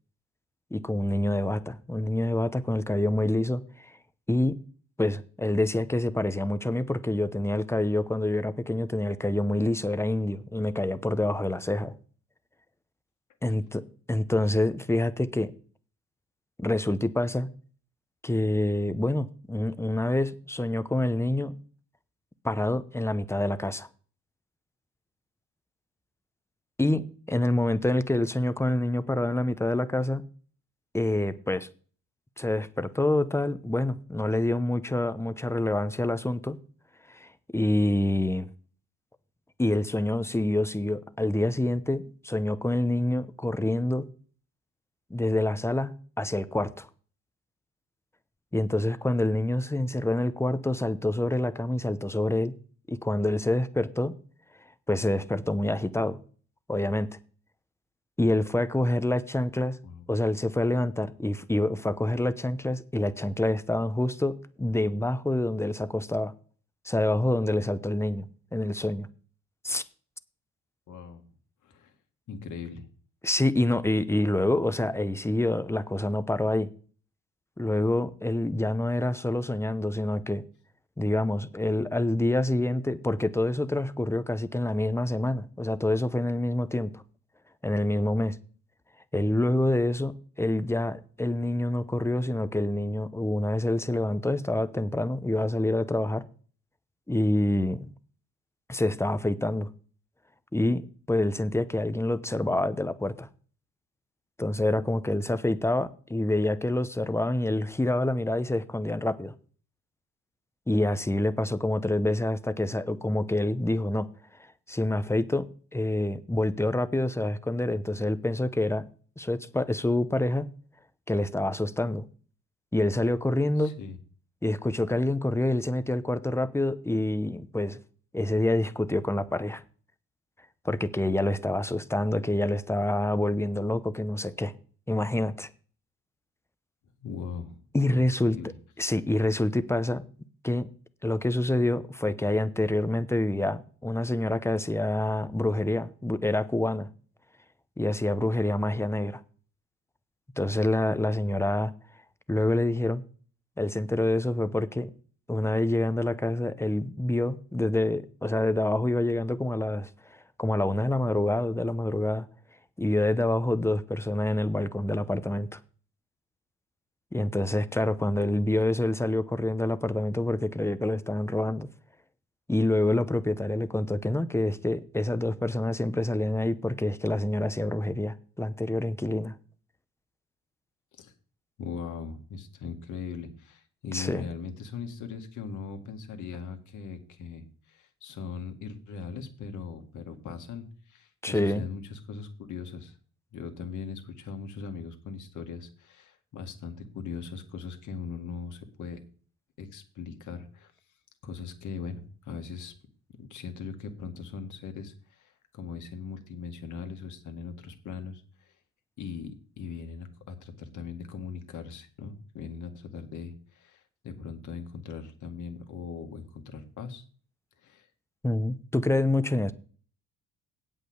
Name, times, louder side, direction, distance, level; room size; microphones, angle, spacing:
voice 1, 0.7-3.9 4.3-4.5 5.0-11.9 13.4-13.8 14.1-15.5 16.6-17.5 18.2-21.5 22.4-23.9 26.8-30.2 30.9-31.7 32.4-36.6 37.1-38.5 39.6-44.1 45.1-46.9 48.5-52.5 52.9-54.1 54.9-56.2 56.7-57.1 58.2-59.8 60.1-66.3 66.8-69.1 69.6-69.8 73.2-76.7 77.6-80.4 81.0-87.0 87.6-88.4 89.1-90.1 90.4-96.2 97.1-97.9 98.7-99.7 100.5-100.8 101.1-103.3 104.4-109.3 110.7-114.1 114.7-115.4 115.7-118.8 119.2-120.4 121.1-122.0 122.7-123.7 124.4-127.8 128.1-129.6 130.6-134.5 134.9-135.5 137.7-138.4 138.8-140.0 140.4-140.7 141.0-146.9 147.8-149.2 150.4-151.7 152.3-153.0 153.6-154.9 155.3-162.3 162.8-165.6 167.1-171.7 172.5-179.3 183.9-184.2 191.2-191.6 218.2-219.5, left 1 dB, 10° left, 0.8 m, -27 dB
voice 2, 70.9-71.2 71.6-71.9 72.3-72.9 123.6-124.0 137.0-137.6 137.9-138.5 180.9-181.1 181.6-193.0 193.3-199.0 199.6-200.7 201.2-202.7 203.2-208.5 209.0-217.0 217.6-217.9, left 6 dB, 75° left, 1.9 m, -40 dB
8.4 x 5.4 x 7.9 m
cardioid pair, 90°, 30 cm